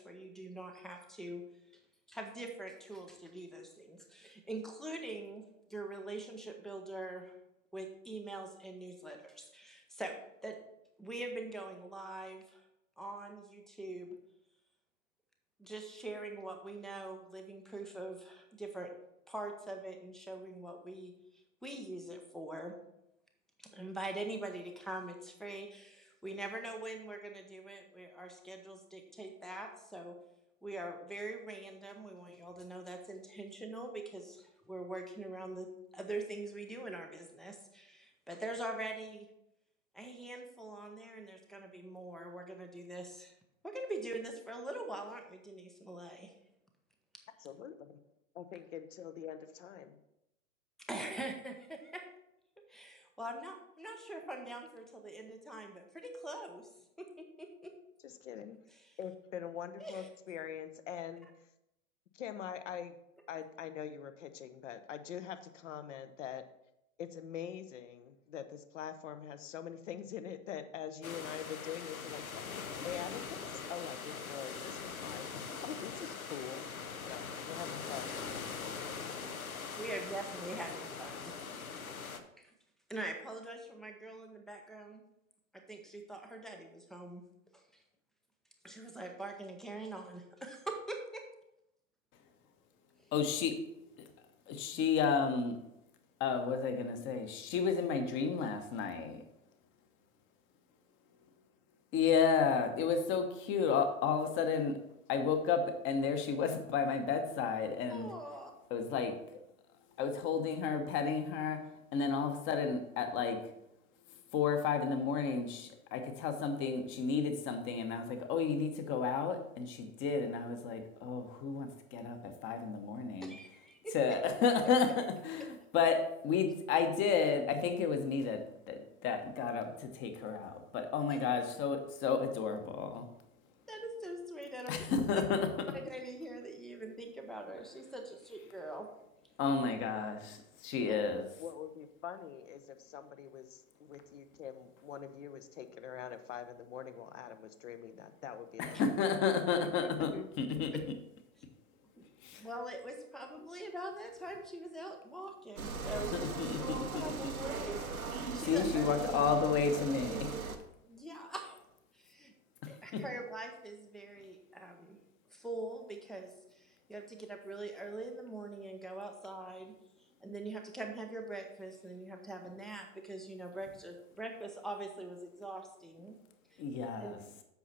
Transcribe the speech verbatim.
where you do not have to have different tools to do those things, including your relationship builder with emails and newsletters. So that we have been going live on YouTube, just sharing what we know, living proof of different parts of it and showing what we we use it for. Invite anybody to come, it's free. We never know when we're going to do it. We, our schedules dictate that, so we are very random. We want y'all to know that's intentional because we're working around the other things we do in our business. But there's already a handful on there, and there's going to be more. We're going to do this. We're going to be doing this for a little while, aren't we, Denise Millay? Absolutely. I think until the end of time. Well, I'm not, I'm not sure if I'm down for until the end of time, but pretty close. Just kidding. It's been a wonderful experience. And Kim, I, I, I, I know you were pitching, but I do have to comment that it's amazing that this platform has so many things in it that as you and I have been doing it for like, hey, I think this, oh, I did for this is fine. Oh, this is cool. Yeah, we're having fun. We are definitely having fun. And I apologize for my girl in the background. I think she thought her daddy was home. She was like barking and carrying on. Oh, she, she, um, uh, what was I gonna say? She was in my dream last night. Yeah, it was so cute. All, all of a sudden, I woke up and there she was by my bedside, and it was like I was holding her, petting her. And then all of a sudden, at like four or five in the morning, she, I could tell something, she needed something. And I was like, oh, you need to go out? And she did. And I was like, oh, who wants to get up at five in the morning? to But we, I did. I think it was me that, that, that got up to take her out. But oh my gosh, so so adorable. That is so sweet. I don't, I didn't hear that you even think about her. She's such a sweet girl. Oh my gosh, she is. What would be funny is if somebody was with you, Kim, one of you was taking her out at five in the morning while Adam was dreaming that. That would be like Well, it was probably about that time she was out walking. So See, she walked all the way to me. Yeah. Her life is very um, full because you have to get up really early in the morning and go outside, and then you have to come have your breakfast, and then you have to have a nap because, you know, breakfast, breakfast obviously was exhausting. Yes.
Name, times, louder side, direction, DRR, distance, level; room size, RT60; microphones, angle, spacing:
voice 1, 0.0-1.4 2.1-5.4 5.7-7.3 7.7-10.1 10.4-10.6 11.0-12.6 13.0-14.1 15.6-18.9 19.3-21.1 21.6-22.7 23.6-30.2 30.6-39.3 39.9-43.3 43.6-46.3 50.8-52.0 52.7-56.7 57.0-57.1 57.4-57.7 58.8-58.9 59.8-60.0 79.7-81.4 82.4-82.5 82.9-85.0 85.5-87.2 87.5-87.8 88.6-91.2 107.9-108.5 123.2-124.2 131.1-131.2 133.7-135.2 135.7-138.9 140.9-141.0 148.7-148.8 152.0-152.1 152.3-156.1 156.6-156.7 156.9-158.0 158.3-159.4 160.8-161.6 161.9-162.3 162.7-165.0 165.3-169.7 170.2-176.2 176.5-176.6 177.0-177.2, right 2 dB, ahead, 3 dB, 0.4 m, -44 dB
voice 2, 47.4-48.0 48.3-50.0 58.0-58.6 59.0-61.3 62.1-63.0 63.3-66.4 67.0-73.4 73.7-76.7 77.1-78.2 141.4-150.3, left 9 dB, 60° left, 10 dB, 0.9 m, -44 dB
sound 1, 71.0-82.2, left 5 dB, 85° left, 0.9 m, -42 dB
voice 3, 93.1-93.6 94.5-95.6 96.2-99.2 101.9-104.7 105.1-108.1 108.7-109.2 110.0-111.7 111.9-113.4 114.3-123.3 123.9-133.1 134.7-135.5 139.4-141.3 148.6-150.1 150.4-150.7 152.2-152.4 156.1-157.3 158.5-160.3 162.6-163.0 176.6-177.2, left 6 dB, 30° left, 8 dB, 1.0 m, -32 dB
sound 2, 155.6-160.6, right 4 dB, 90° right, 1.0 m, -39 dB
8.1 x 5.7 x 4.2 m, 0.83 s
figure-of-eight pair, 110°, 42 cm